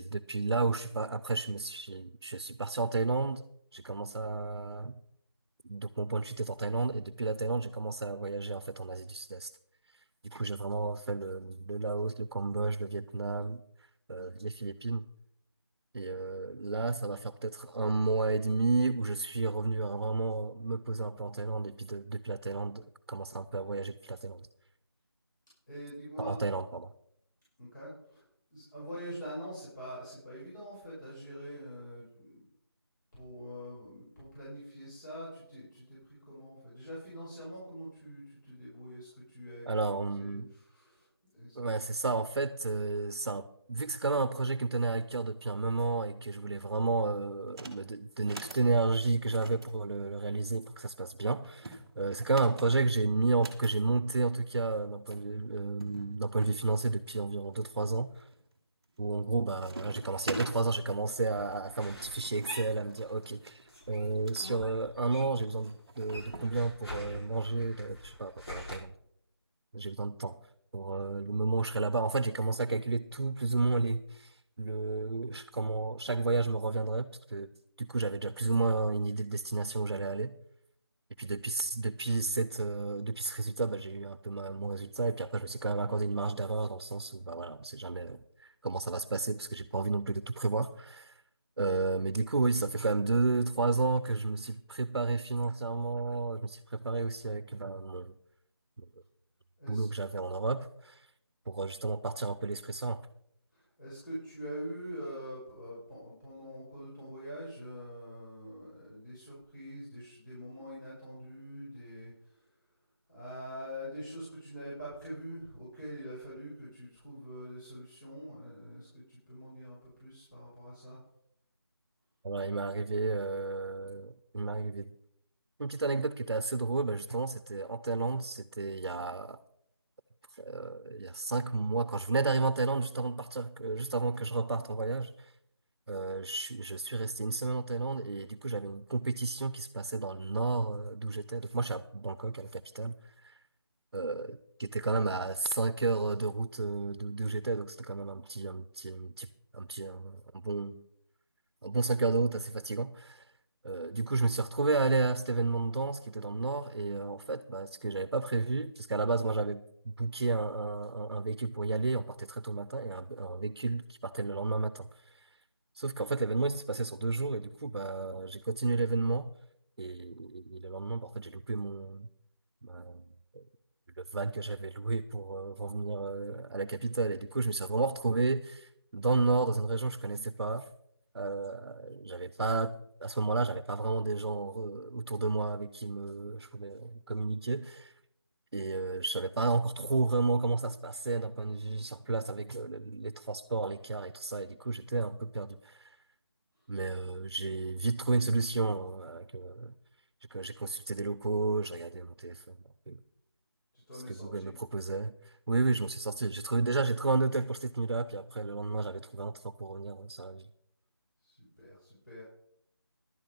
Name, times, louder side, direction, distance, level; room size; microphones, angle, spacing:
voice 1, 0.0-3.4 3.7-5.0 5.6-9.5 10.2-13.6 14.1-15.1 15.9-24.5 26.2-26.9 39.7-40.5 41.6-58.3 59.0-68.9 69.7-70.4 70.7-77.5 77.8-80.3 81.2-91.1 91.6-98.2 98.8-98.9 99.7-101.1 101.5-103.0 122.2-124.9 125.6-129.4 130.3-135.3 135.9-143.4 143.9-149.3 149.5-150.8 151.6-153.3 153.6-165.3 165.8-169.3 169.8-172.1 172.6-173.0 173.3-173.4 174.0-180.7 181.1-187.9 188.5-196.0 196.7-199.7 200.3-202.6 202.9-203.0 203.9-210.5, right 3 dB, 65° right, 0.7 m, -32 dB
voice 2, 25.7-26.4 27.6-28.2 28.5-32.4 33.1-41.7 99.6-99.9 103.5-112.4 113.1-121.0 203.7-204.5 211.2-212.2, equal, 45° left, 5.6 m, -44 dB
sound 1, 47.5-47.8 48.2-48.7 49.3-50.6 51.4-53.7 54.8-54.9 55.1-55.2 55.8-56.6 57.2-57.7 58.2-58.6 58.9-59.3 59.6-60.6 61.5-64.5 65.4-66.5, right 2 dB, 10° right, 1.0 m, -44 dB
sound 2, 61.3-63.4 63.7-65.5 65.8-68.8, left 1 dB, 70° left, 6.2 m, -45 dB
11.0 x 9.6 x 5.4 m
figure-of-eight pair, 175°, 14 cm